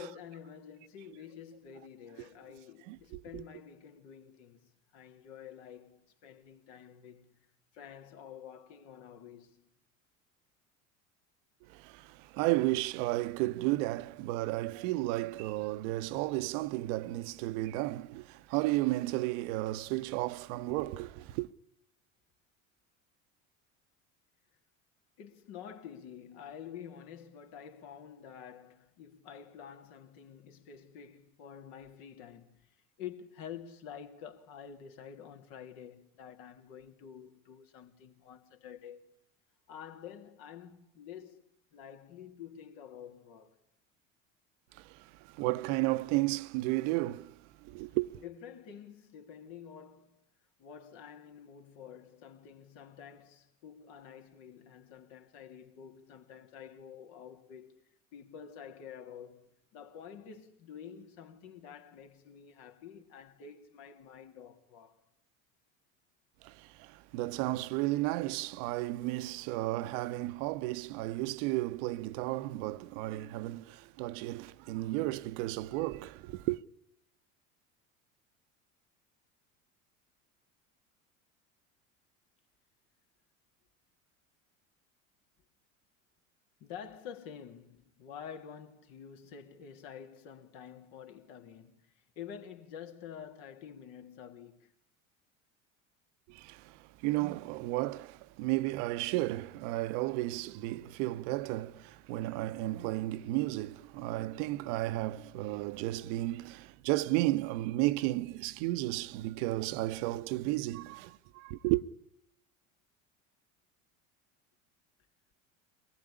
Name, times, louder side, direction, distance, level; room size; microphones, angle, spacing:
voice 1, 0.0-9.7 25.2-39.1 39.7-43.6 48.2-50.3 50.6-65.0 86.6-94.7, left 8 dB, 65° left, 2.8 m, -49 dB
voice 2, 2.9-3.4 11.7-21.5 44.7-48.2 66.4-76.6 96.3-111.8, right 18 dB, 60° right, 0.9 m, -33 dB
24.0 x 19.0 x 9.9 m
hypercardioid pair, 75°, 40 cm